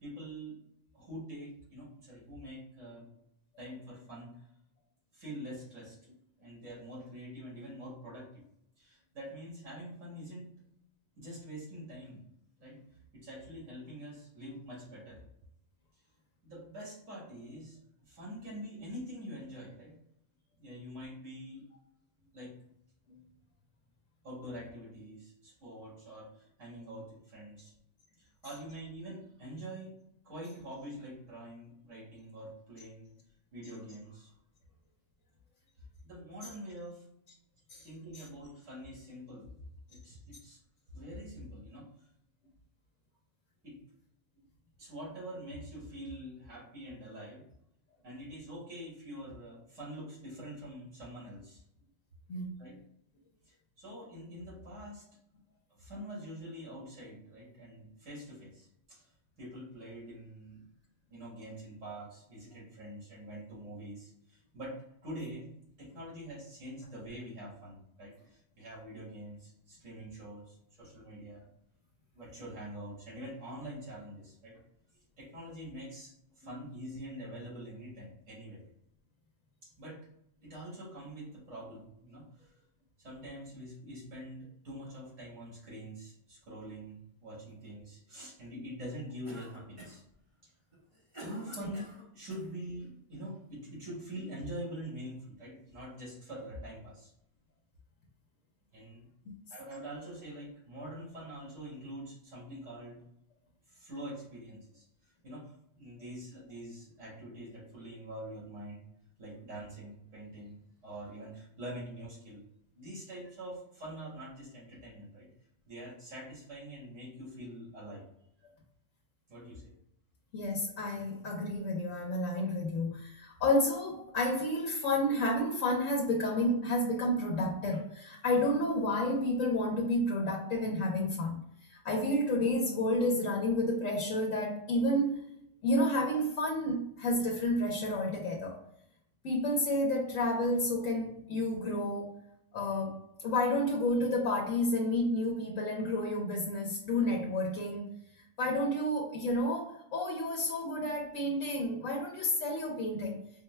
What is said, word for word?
People who take you know sorry who make uh, time for fun feel less stressed, and they are more creative and even more productive. That means having fun isn't just wasting time, right? It's actually helping us live much better. The best part is fun can be anything you enjoy, right? Yeah, you might be like outdoor activities, sports, or hanging out with friends. Or you may even enjoy quiet hobbies like drawing, writing, or playing video games. The modern way of thinking about fun is simple. It's it's very simple, you know. It it's whatever makes you feel happy and alive, and it is okay if your uh, fun looks different from someone else, right? So in, in the past, fun was usually outside, right, and face to face. People played in you know games in parks, visited friends, and went to movies. But today, technology has changed the way we have fun, right? We have video games, streaming shows, social media, virtual hangouts, and even online challenges, right? Technology makes fun easy and available anytime, anywhere. But it also comes with the problem, you know. Sometimes we, we spend too much of time on screens, scrolling, watching things, and it, it doesn't give real happiness. True fun should be, you know, it, it should feel enjoyable and meaningful, right? Not just for a time pass. And I would also say like modern fun also includes something called flow experiences. You know, these these activities that fully involve your mind, like dancing, painting, or even learning a new skill. These types of fun are not just entertainment, right? They are satisfying and make you feel alive. What do you say? Yes, I agree with you. I'm aligned with you. Also, I feel fun, having fun has becoming has become productive. I don't know why people want to be productive in having fun. I feel today's world is running with the pressure that even, you know, having fun has different pressure altogether. People say that travel so can you grow. Uh, why don't you go to the parties and meet new people and grow your business, do networking? Why don't you, you know, oh, you are so good at painting. Why don't you sell your painting?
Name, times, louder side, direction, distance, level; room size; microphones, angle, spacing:
voice 1, 0.0-0.6 0.9-3.1 3.6-4.4 5.1-6.0 6.4-8.4 8.8-10.5 11.2-12.2 12.6-12.8 13.1-15.2 16.4-17.8 18.1-19.9 20.6-21.7 22.3-22.5 24.2-27.7 28.2-29.9 30.2-33.1 33.5-34.3 36.0-37.0 37.8-39.6 39.9-40.6 40.9-41.9 43.6-43.8 44.8-47.4 48.0-51.6 52.6-52.8 53.5-55.1 55.8-59.1 59.4-60.6 61.1-65.5 65.8-71.5 72.1-74.6 75.2-78.6 79.6-80.1 80.4-82.5 83.0-90.0 90.4-90.5 91.2-91.9 92.1-97.1 98.7-99.1 99.5-103.0 103.7-104.9 105.2-108.8 109.2-112.5 112.7-115.3 115.7-118.0 119.3-119.7, equal, 75° right, 2.1 m, -45 dB
voice 2, 52.3-52.7 91.6-91.7 102.5-102.6 120.3-131.4 131.7-135.2 135.6-138.6 139.2-142.1 142.5-147.9 148.4-153.2, left 1 dB, 85° left, 1.1 m, -30 dB
Cough, 89.3-90.1 90.7-92.5, right 2 dB, 20° right, 1.2 m, -49 dB
5.2 x 2.2 x 3.2 m
omnidirectional pair, 1.3 m